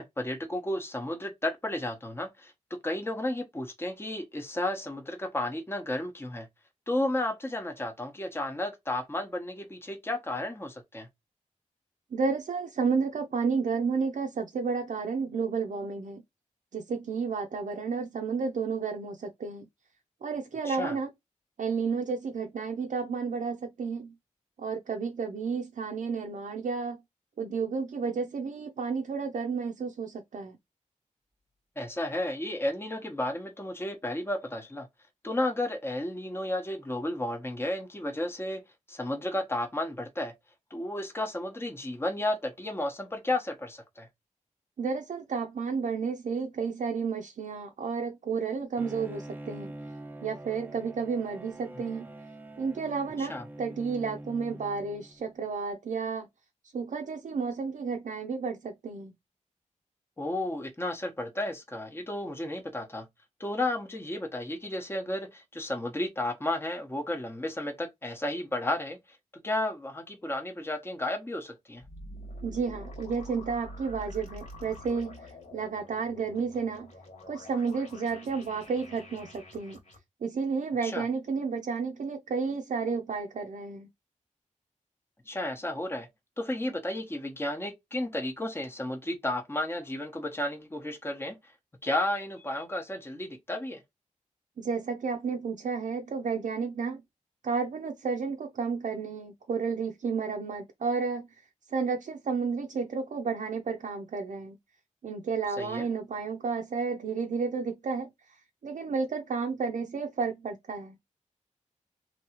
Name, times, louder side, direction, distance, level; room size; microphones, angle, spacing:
voice 1, 0.0-2.5 2.8-6.5 6.9-11.1 20.7-21.0 31.8-34.9 35.2-38.6 38.9-40.3 40.7-44.1 53.2-53.4 60.2-63.1 63.4-69.0 69.4-71.8 80.8-81.0 85.3-86.1 86.4-91.4 91.8-93.8 105.5-105.9, left 1 dB, 20° left, 0.9 m, -33 dB
voice 2, 12.1-16.2 16.7-19.7 20.2-21.1 21.6-24.1 24.6-27.0 27.4-30.6 44.8-49.7 50.2-52.1 52.6-56.3 56.7-59.1 72.4-75.3 75.5-76.9 77.3-79.8 80.2-83.9 94.6-97.0 97.4-101.3 101.7-104.6 105.0-108.1 108.6-110.9, right 5 dB, 75° right, 0.6 m, -31 dB
Bowed string instrument, 48.8-55.4, right 1 dB, 15° right, 0.6 m, -45 dB
sound 1, 71.8-80.0, equal, 65° left, 1.6 m, -46 dB
3.0 x 2.8 x 2.8 m
cardioid pair, 60°, 13 cm